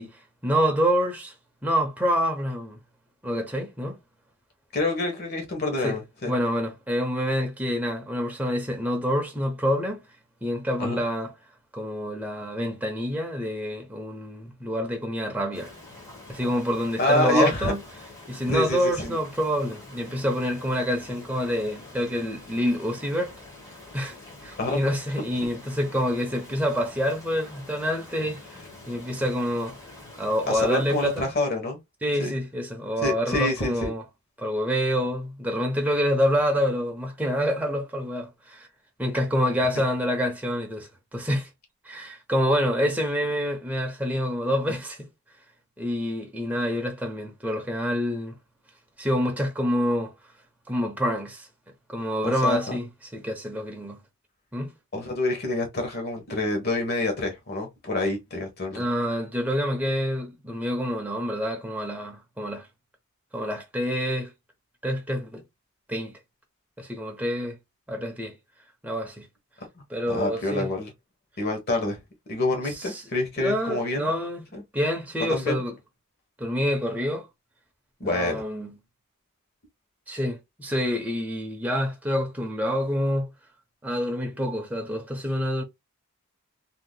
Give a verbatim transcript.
no doors, no problem. ¿Lo cachai? ¿No? Creo, creo, creo que he visto un par de sí. memes. Sí. Bueno, bueno, es un meme en el que nada, una persona dice no doors, no problem y entra por la como la ventanilla de un lugar de comida rápida. Así como por donde están ah, los autos. Y dice no sí, doors, sí, sí. no problem. Y empieza a poner como una canción como de, creo que el Lil Uzi Vert. y no sé, y entonces como que se empieza a pasear por el restaurante y empieza como a, o a, a darle plata. Trabajadores, ¿no? Sí, sí, sí, eso. O sí, a agarrarlos sí, como sí, sí. para el hueveo. De repente creo que les da plata, pero más que nada agarrarlos para el hueveo. Mientras como que va sonando la canción y todo eso. Entonces, como bueno, ese meme me ha salido como dos veces. Y, y nada, y otras también. Por lo general sigo muchas como como pranks, como bromas así, sí, que hacen los gringos. ¿Mm? O sea, tú dirías que te quedaste raja como entre dos y media, tres, ¿o no? Por ahí te quedaste dormido. Uh, yo creo que me quedé dormido como, no, en verdad, como a la, como a las, como a las tres, tres, tres, veinte. Así como tres a tres diez, algo así. Pero ah, sí. igual, igual tarde. ¿Y cómo dormiste? ¿Crees que no, como bien? No, ¿sí? Bien, sí, o sea, bien? Dormí de corrido. Bueno. Um, sí, sí, y ya estoy acostumbrado como a dormir poco, o sea, toda esta semana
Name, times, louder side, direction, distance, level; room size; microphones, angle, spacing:
voice 1, 0.0-1.3 1.6-2.8 3.2-4.0 5.8-6.0 6.3-10.1 10.4-11.3 11.7-15.7 16.3-17.8 18.3-23.3 23.9-24.2 24.4-29.8 30.2-31.3 32.0-34.0 34.4-38.7 39.0-41.5 41.8-45.1 45.8-48.4 49.0-50.1 50.7-51.5 51.9-54.0 54.5-54.7 58.7-62.7 63.3-64.3 64.8-65.4 65.9-66.2 66.8-67.6 67.9-68.3 68.8-69.3 69.9-70.7 72.7-73.0 73.4-74.4 74.7-75.7 76.4-77.3 78.0-78.7 80.1-83.3 83.8-85.6, equal, 5° right, 0.7 m, -27 dB
voice 2, 4.7-6.3 10.8-11.0 17.0-17.7 18.5-19.2 24.6-24.8 30.5-31.8 32.2-32.3 33.0-33.9 52.2-52.6 54.9-58.8 70.1-70.9 71.4-72.0 72.3-74.1 74.5-74.6 75.2-75.6 78.0-78.4, left 2 dB, 45° left, 1.1 m, -27 dB
Rain, 15.5-31.4, left 2 dB, 15° left, 1.1 m, -46 dB
3.4 x 2.7 x 2.2 m
head